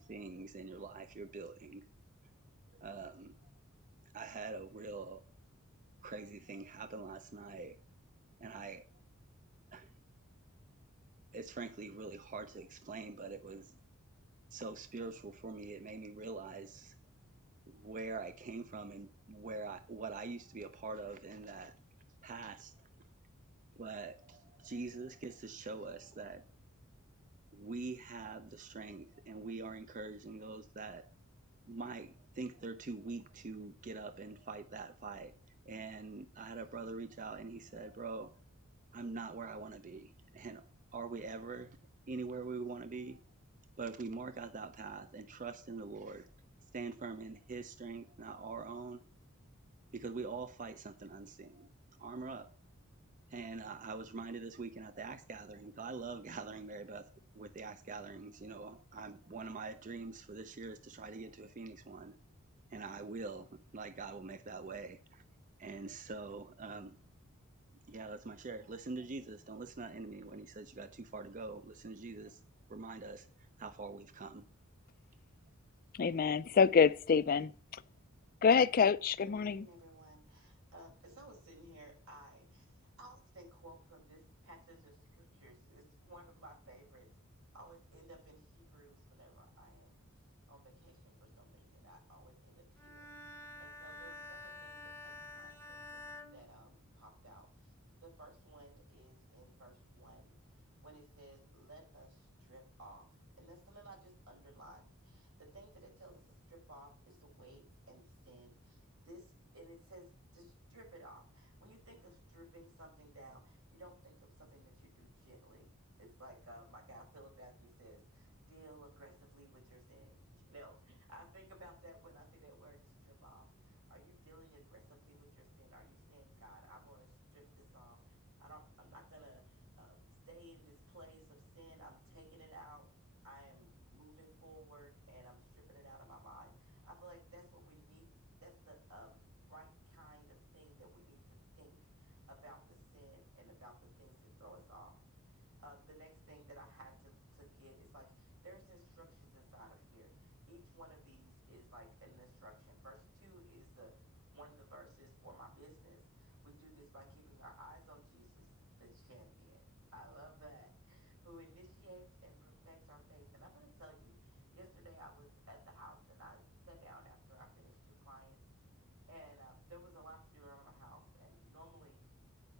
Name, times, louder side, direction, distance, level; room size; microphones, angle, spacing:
voice 1, 0.0-1.8 2.7-3.4 4.1-5.2 6.0-7.8 8.4-8.8 9.7-9.9 11.3-13.8 14.5-17.0 17.7-21.8 22.2-22.9 23.8-26.4 27.5-31.1 31.7-35.3 35.6-38.3 38.9-40.7 40.9-41.8 42.1-43.2 43.8-46.3 46.7-49.0 49.9-51.7 52.0-52.5 53.3-57.1 57.3-62.1 62.7-65.2 65.6-67.0 67.9-72.4 72.7-74.5, right 4 dB, 35° right, 0.5 m, -45 dB
voice 2, 76.0-77.5 78.4-79.6, left 6 dB, 45° left, 0.4 m, -26 dB
voice 3, 79.2-87.1 87.5-90.0 90.5-93.0 93.6-97.7 98.0-103.1 103.4-115.7 116.0-130.0 130.3-132.9 133.2-138.1 138.4-141.2 141.5-144.9 145.2-153.9 154.3-158.5 158.8-159.6 159.9-166.4 166.7-168.4 169.1-172.0, right 1 dB, 85° right, 5.5 m, -58 dB
Bowed string instrument, 92.8-97.3, left 2 dB, 10° left, 0.9 m, -50 dB
9.8 x 5.4 x 6.7 m
head